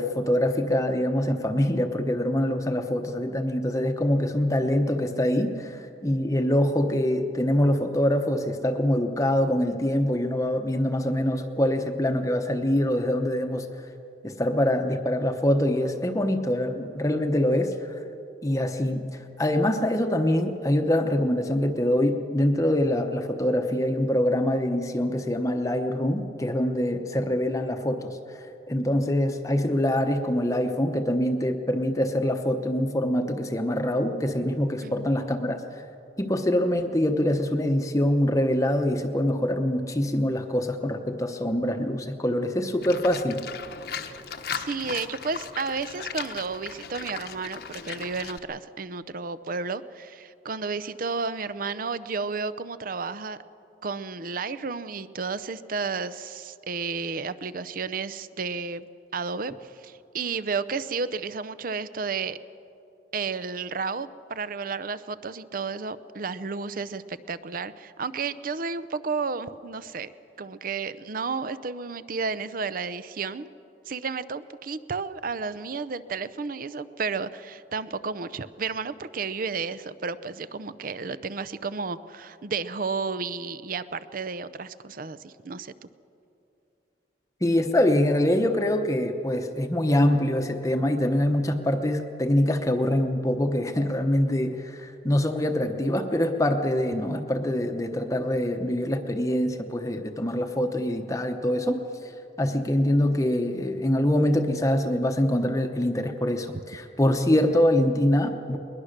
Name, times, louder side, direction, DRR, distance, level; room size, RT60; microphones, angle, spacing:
voice 1, 0.0-13.7 14.2-18.0 18.4-35.8 36.2-43.4 87.4-102.1 102.4-108.6, left 1 dB, 20° left, 5 dB, 0.9 m, -24 dB
voice 2, 34.8-35.2 44.5-53.4 53.8-58.9 59.1-62.4 63.1-70.1 70.4-73.5 73.9-85.9, right 4 dB, 50° right, 15 dB, 0.6 m, -32 dB
Livestock farm animals working animals, 42.8-48.4, left 6 dB, 60° left, 1.0 m, -37 dB
21.5 x 21.0 x 6.6 m, 2.8 s
head